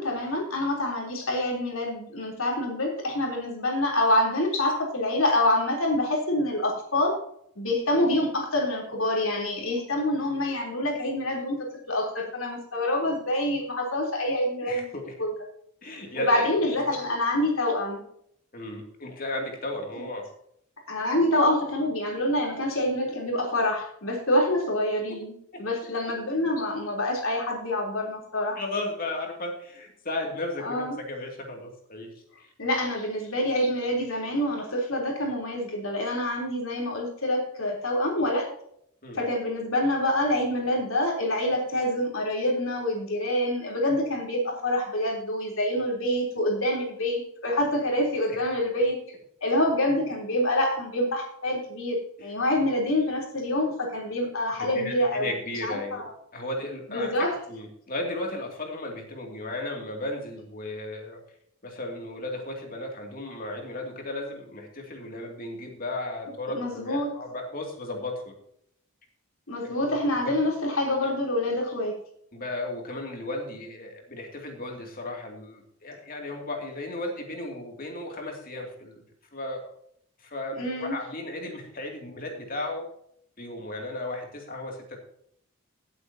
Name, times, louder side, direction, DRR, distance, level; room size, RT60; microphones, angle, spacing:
voice 1, 0.0-7.1 7.6-11.6 11.9-14.8 15.2-15.3 16.2-18.0 20.9-25.3 25.6-28.6 30.6-31.0 32.6-38.5 39.2-49.0 49.4-55.3 55.6-56.1 56.9-57.4 66.5-67.1 69.5-71.9 80.6-80.9, left 1 dB, 65° left, 0 dB, 3.7 m, -26 dB
voice 2, 14.6-15.1 15.8-16.6 16.9-17.0 18.5-20.3 25.5-25.9 28.6-32.1 32.4-32.5 39.0-39.2 48.3-48.4 52.2-52.3 54.6-56.1 56.3-61.2 61.6-68.4 69.6-70.0 70.2-70.4 72.3-79.0 79.3-79.6 80.2-82.9 83.4-85.0, left 2 dB, 40° left, 2 dB, 2.6 m, -35 dB
18.0 x 8.4 x 2.9 m, 0.71 s
head